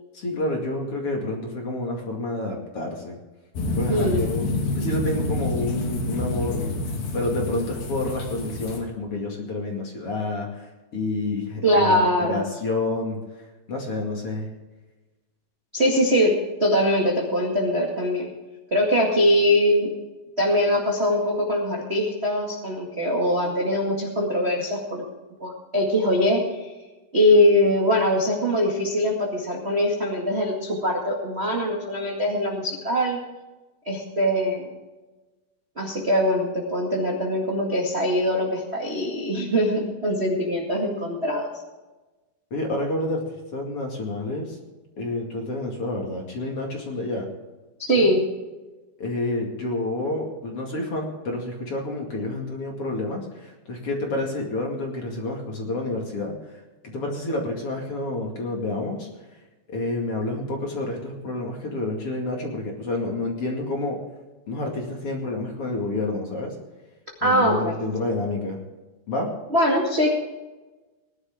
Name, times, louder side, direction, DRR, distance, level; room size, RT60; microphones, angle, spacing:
voice 1, 0.1-3.2 3.7-4.5 4.7-6.7 7.1-10.7 10.9-13.2 13.7-14.5 42.5-43.2 43.5-44.6 45.0-47.3 48.0-48.1 49.0-56.3 56.8-59.1 59.7-64.0 64.5-66.5 67.2-68.6 69.1-69.3, left 2 dB, 40° left, 0 dB, 2.8 m, -29 dB
sound 1, 3.6-8.8, left 2 dB, 75° left, 4.4 m, -28 dB
voice 2, 3.9-4.3 11.6-12.5 15.7-18.3 18.7-19.9 20.4-25.0 25.4-26.7 27.1-33.2 33.8-34.7 35.7-41.5 47.9-48.3 67.2-67.7 69.5-70.1, equal, 25° right, -1 dB, 1.4 m, -22 dB
20.0 x 11.5 x 3.7 m, 1.2 s
omnidirectional pair, 4.3 m